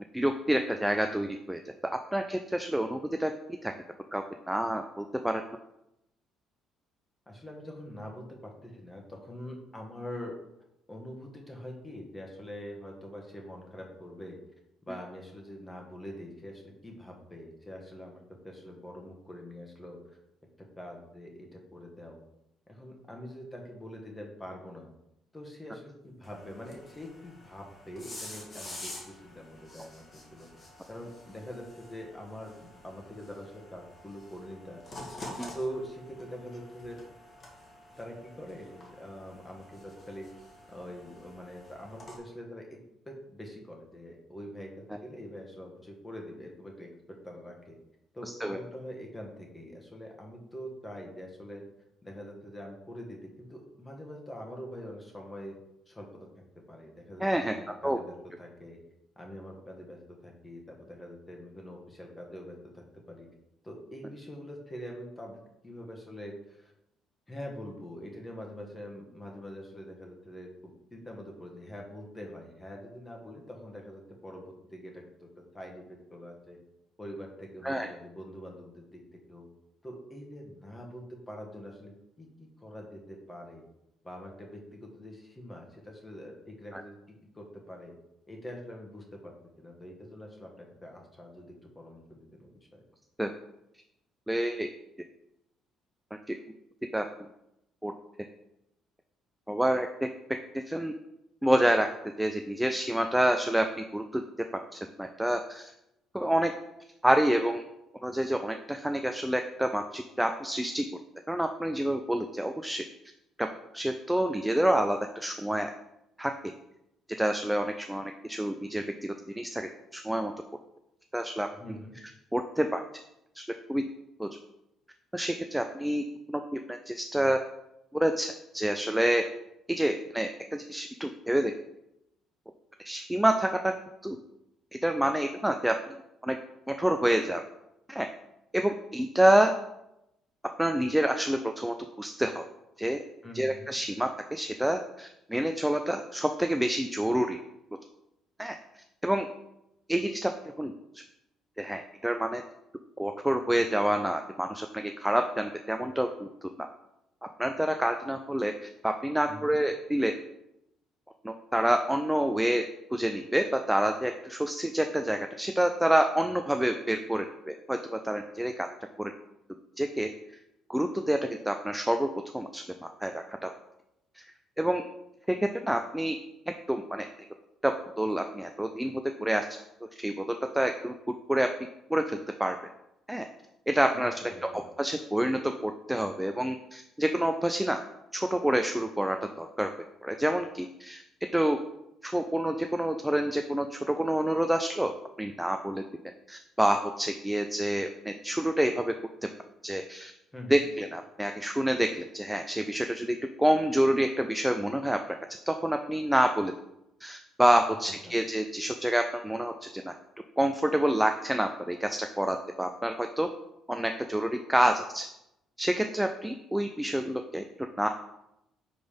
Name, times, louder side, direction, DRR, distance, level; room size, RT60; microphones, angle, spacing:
voice 1, 0.1-1.6 2.1-3.3 3.6-3.7 4.1-5.4 35.4-35.5 48.4-48.6 57.2-57.6 57.8-58.0 77.6-77.9 86.7-86.8 93.2-93.3 94.3-94.7 96.3-96.4 96.9-97.0 97.8-97.9 99.5-100.1 100.7-100.9 101.4-101.9 102.2-104.2 104.7-105.7 106.1-106.5 107.0-107.6 108.0-110.8 111.3-112.8 113.4-113.5 113.7-115.7 116.2-116.3 117.2-119.6 119.9-120.3 121.1-121.5 122.3-122.8 123.4-123.8 124.2-124.3 125.1-127.4 127.9-129.2 129.7-131.5 132.8-133.7 134.0-134.2 134.8-135.7 136.2-136.4 136.7-137.4 137.9-138.1 138.5-139.5 140.6-142.4 142.8-143.0 143.3-147.4 148.4-148.6 149.0-149.3 149.9-150.3 150.6-151.0 151.6-152.4 153.0-156.5 157.4-160.1 161.2-162.6 162.9-168.7 169.0-169.1 169.8-170.1 170.7-171.2 171.5-172.1 172.3-173.5 174.2-174.3 174.6-174.8 175.3-175.4 175.6-176.2 176.7-177.1 177.6-177.7 178.0-178.9 179.2-179.6 179.9-180.9 181.3-181.5 181.9-182.6 183.1-183.2 183.7-184.1 184.4-187.8 188.1-189.7 190.0-191.0 191.3-191.6 192.0-194.9 195.2-195.8 196.3-198.9 199.6-200.1 200.5-205.0 205.5-206.5 207.0-209.9 210.4-213.3 213.7-215.1 215.6-217.4 217.8-217.9, right 1 dB, 5° right, 5 dB, 0.4 m, -28 dB
voice 2, 7.3-10.3 10.9-14.4 14.9-20.0 20.8-22.2 22.7-24.9 25.3-35.1 35.5-37.0 38.0-40.3 40.7-42.8 43.0-47.7 48.1-51.6 52.0-55.6 55.9-56.3 56.7-58.8 59.2-63.3 63.6-66.7 67.3-75.3 75.5-76.6 77.0-79.0 79.3-79.4 79.8-81.9 82.2-83.6 84.0-87.9 88.3-89.3 89.6-92.8 121.5-122.0 143.2-143.7 159.3-159.6 183.9-184.6 200.3-200.7 208.0-208.2, equal, 15° left, 0 dB, 1.3 m, -44 dB
sound 1, 26.2-42.2, left 1 dB, 35° left, 1.5 m, -48 dB
5.2 x 4.0 x 5.0 m, 0.85 s
cardioid pair, 120°, 0 cm